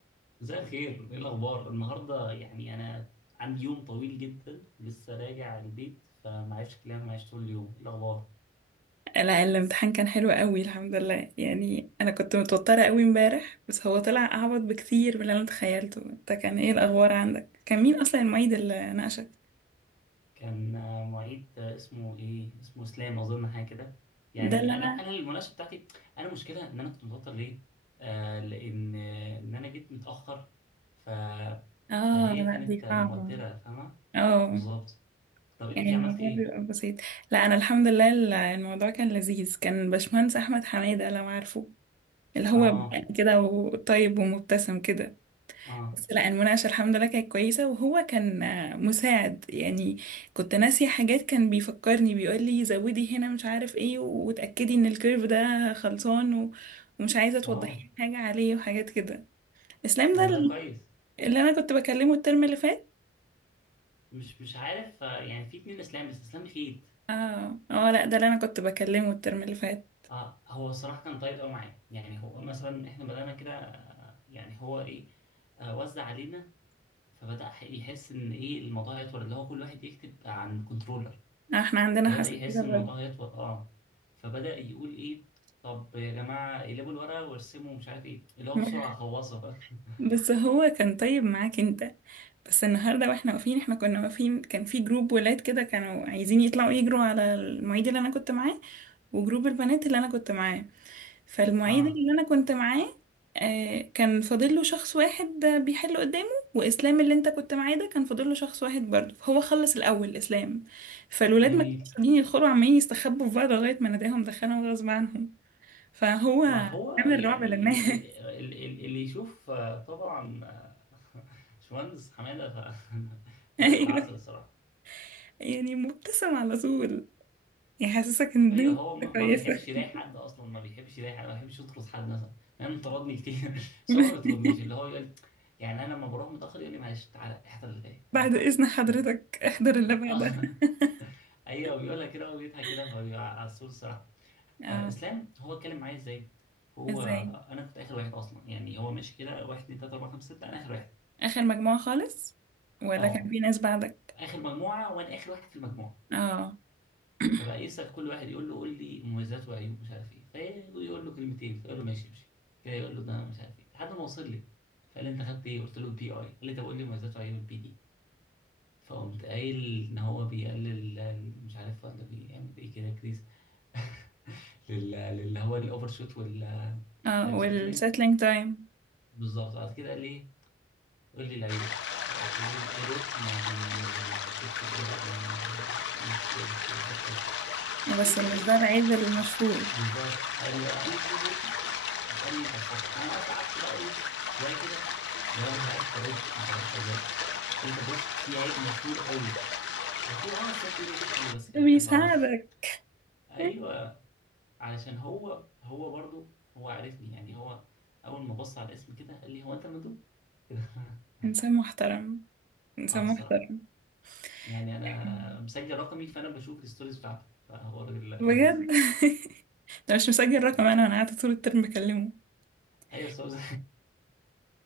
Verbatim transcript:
مساء الخير، ايه الاخبار النهارده؟ يعني انا عندي يوم طويل جدا، لسه راجع البيت فما عرفتش كلام، ما عشت طول اليوم. ايه الاخبار؟ لا، الامتحان كان حلو قوي الحمد لله. يعني انا كنت متوتره قوي امبارح، بس هو طلع اعبط بكتير من اللي انا تخيلته. انت كان ايه الاخبار عندك؟ كان مين اصلا المعيد اللي ناقشك؟ كان آه، معيد، آه، اسمه ايه، اسمه اسلام اظن، حاجه كده. ده اللي يعني انا انا انا المناقشه بتاعتي، انا المشكله ان انا كنت متوتر ليه؟ آه لان آه، ان انا جيت متاخر. ف اه فهي لا دي كانت آه، صعبه. موتره، فاهمه؟ اه بالظبط. طب يعني انتي عملتي الموضوع ايه؟ بيبقى بسيط. لا انا الحمد لله ال- الموضوع كان لذيذ. كان باشمهندس احمد حماده لو عارفه، اللي هو اه. كده وطيب ومبتسم كده. اه. بس لا المناقشة الحمد لله كانت كويسة، وهو كان آه، مساعد يعني. كنت ناسية حاجات، كان بيفكرني بيقول لي زودي هنا مش عارف ايه، وتأكدي ان الكيرف ده خلصان و... ومش عايزة واو. توضحي حاجة عليه وحاجات كده. اسلام ده طب ما ده ال- كويس. اللي انا كنت بكلمه الترم اللي فات. مش مش عارف، آه، يعني في اتنين اسلام، بس اسلام خيت. اه اه لا ده اللي انا كنت بكلمه الترم اللي فات. اه، هو الصراحه كان طيب قوي معايا. يعني هو مثلا احنا بدانا كده، آه، يعني هو ايه، آه وزع علينا. فبدا يحس ان ايه الموضوع يطول، اللي هو كل واحد يكتب عن كنترولر. آه، احنا عندنا فبدا حصل كده يحس ان برضه. الموضوع يطول، اه. فبدا يقول ايه، طب يا جماعه اقلبوا الورقه وارسموا مش عارف ايه، اللي هو بسرعه خلصوا. بس هو كان طيب معاك انت. بس النهارده واحنا واقفين، احنا كنا واقفين، كان في جروب ولاد كده كانوا عايزين يطلعوا يجروا على المعيد اللي انا كنت معاه، وجروب البنات اللي انا كنت معاه. فالمعيد اه. اللي انا كنت معاه آه كان فاضل له شخص واحد آه، بيحل قدامه. واسلام اللي انت كنت معاه ده كان فاضل له شخص واحد برضه، فهو خلص الاول اسلام. فالولاد ما كانوش جميل. راضيين يدخلوا، عمالين يستخبوا في بعض لغايه ما ناداهم دخلهم غصب عنهم. فهو ما هو عامل رعب يعني ال- للناس. ال- ال- ال- اللي يشوف، آه، طبعا، آه، باشمهندس حماده، ف- زي العسل الصراحه. يعني مبتسم على طول، يحسسك ان ايوه، الدنيا هو ما ما كويسة. بيحبش يلاقي حد اصلا، ما بيحبش يلاقي حد، ما بيحبش يطرد حد مثلا. يعني انت طردني كتير بس هو ما بيطردنيش، اللي هو يقول، يعني انا لما بروح متاخر يقول لي معلش تعالى احضر اللي جاي، بعد فاهم؟ إذن حضرتك احضر اللي بعدها. آه. ايوه، بيقولها كده وبيضحك كده، فبيبقى عسول الصراحه. آه اه اسلام هو اتكلم معايا ازاي؟ هو ازاي؟ انا كنت اخر واحد اصلا، يعني هو ماشي كده واحد اتنين تلاته اربعه خمسه سته، انا اخر واحد. آخر مجموعة خالص ولا كان اه، في ناس بعدك؟ اخر مجموعه وانا اخر واحد في المجموعه. اه فبقى يسأل كل واحد، يقول له قول لي مميزات وعيوب مش عارف ايه، فيقول له كلمتين، فيقول له ماشي امشي كده، يقول له ده مش عارف ايه لحد ما وصل لي. فقال لي انت خدت ايه؟ قلت له البي اي. قال لي طب قول لي مميزات وعيوب البي دي. فقمت قايل ان هو بيقلل ال- مش عارف ولا بيعمل ايه كده كريز لل- للي هو الاوفر شوت وال اه بتقول ايه. والسيتلينج تايم. بالظبط. بعد كده قال لي ايه؟ قول لي العيوب. فقلت له الايرور ما بيشوفش الايرور، يعني مش مش بيشوفش. بس مش ده العيب المشهور. بالظبط. قال لي قال لي فهمتني. قال لي بسطت. انا بقى قعدت بقى ايه شويه كده، اللي هو مش عارف ارد، مش عارف اجاوب. قلت بص، في عيب مشهور قوي. قلت له اه ساتوريشن، قال لي بس ده كده خلاص. بيساعدك. ايوه، علشان هو هو برضو هو عارفني، يعني هو اول ما بص على الاسم كده قال لي هو انت مندوب كده. إنسان محترم، اه إنسان الصراحه، محترم. يعني انا مسجل رقمي، فانا بشوف الستوريز بتاعته، فهو راجل لذيذ. بجد. ده مش مسجل رقم، انا انا قاعدة طول الترم بكلمه. ايوه، بس هو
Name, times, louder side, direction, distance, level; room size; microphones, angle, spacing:
voice 1, 0.4-3.1 3.4-6.0 6.2-8.2 20.4-23.9 24.3-27.6 28.0-30.5 31.1-31.6 32.1-34.0 34.5-34.8 35.6-36.4 42.5-42.9 45.6-46.0 57.4-57.8 60.1-60.8 64.1-66.8 70.1-75.1 75.6-76.5 77.2-81.2 82.1-83.7 84.2-85.2 85.6-90.1 101.6-102.0 111.4-111.8 116.4-124.4 128.5-132.3 132.6-138.3 138.9-139.0 139.8-140.5 141.0-141.1 141.5-146.3 146.8-150.9 153.0-153.3 154.2-155.9 157.4-162.2 162.6-164.4 164.9-167.7 168.8-173.4 173.7-176.8 177.2-177.8 179.1-180.2 181.1-181.7 182.1-187.4 188.0-188.5 189.7-191.7 192.1-194.0 194.3-199.4 200.1-202.3 203.3-204.0 204.6-207.6 208.0-210.0 210.5-211.3 212.9-213.4 214.4-217.2 217.5-218.5 220.5-220.6 222.9-223.6, left 1 dB, 50° left, 0.9 m, -38 dB
voice 2, 9.1-19.3 24.4-25.0 31.9-33.4 34.1-34.7 35.8-41.7 42.3-45.1 45.6-45.7 46.1-57.7 58.0-59.2 59.8-60.5 61.2-62.8 67.1-69.8 81.5-82.3 82.5-82.9 88.5-88.8 90.0-98.9 99.1-102.9 103.3-111.6 112.0-115.3 116.0-116.7 117.0-118.0 123.6-124.0 124.9-127.0 127.8-128.8 129.1-129.6 133.9-134.5 138.1-140.3 140.6-141.0 142.6-142.8 144.6-145.0 146.9-147.3 151.2-152.1 152.8-153.9 156.1-156.6 157.2-157.5 177.0-178.7 187.9-189.7 201.5-202.8 203.4-203.5 211.2-212.2 212.8-213.6 214.2-214.6 215.0-215.4 218.2-219.3 219.7-222.1, right 5 dB, 50° right, 0.4 m, -26 dB
sound 1, 181.5-201.3, left 8 dB, 75° left, 0.4 m, -34 dB
2.7 x 2.5 x 3.1 m
head